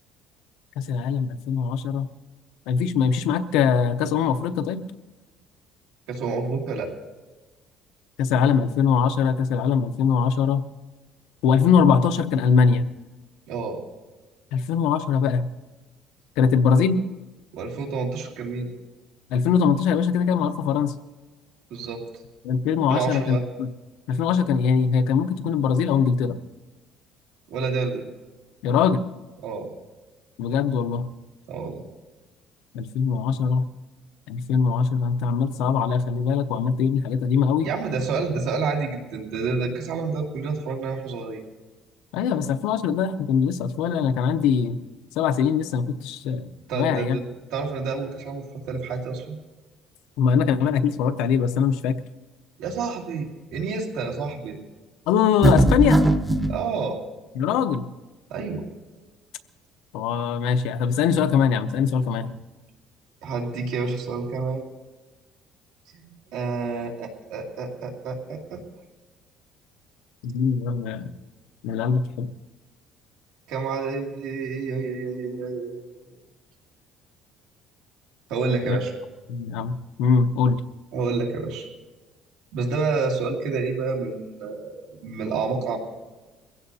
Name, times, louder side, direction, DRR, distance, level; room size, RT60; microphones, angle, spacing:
voice 1, 0.8-2.1 2.7-4.8 8.2-10.6 11.4-12.9 14.5-15.5 16.4-17.0 19.3-20.9 22.4-23.7 24.1-26.4 28.6-29.0 30.4-31.0 32.7-33.7 34.3-37.7 42.1-44.8 45.2-47.2 50.2-51.9 55.1-56.0 57.4-57.9 59.9-62.3 70.2-71.1 71.6-72.3 78.7-78.8 79.3-80.6, left 6 dB, 80° left, 9 dB, 0.7 m, -22 dB
voice 2, 6.1-6.9 13.5-13.8 17.5-18.7 21.7-22.0 22.9-23.4 27.5-28.0 29.4-29.7 31.5-31.8 37.6-41.4 46.7-47.2 47.5-49.4 52.6-54.6 56.5-57.0 58.3-58.6 63.2-64.6 65.9-68.6 73.5-76.0 78.3-78.9 80.9-81.7 82.5-84.8 85.0-85.8, right 4 dB, 85° right, -1 dB, 2.4 m, -28 dB
sound 1, 55.4-56.5, right 1 dB, 10° right, 0.7 m, -18 dB
22.5 x 16.5 x 2.7 m, 1.2 s
cardioid pair, 175°, 0 cm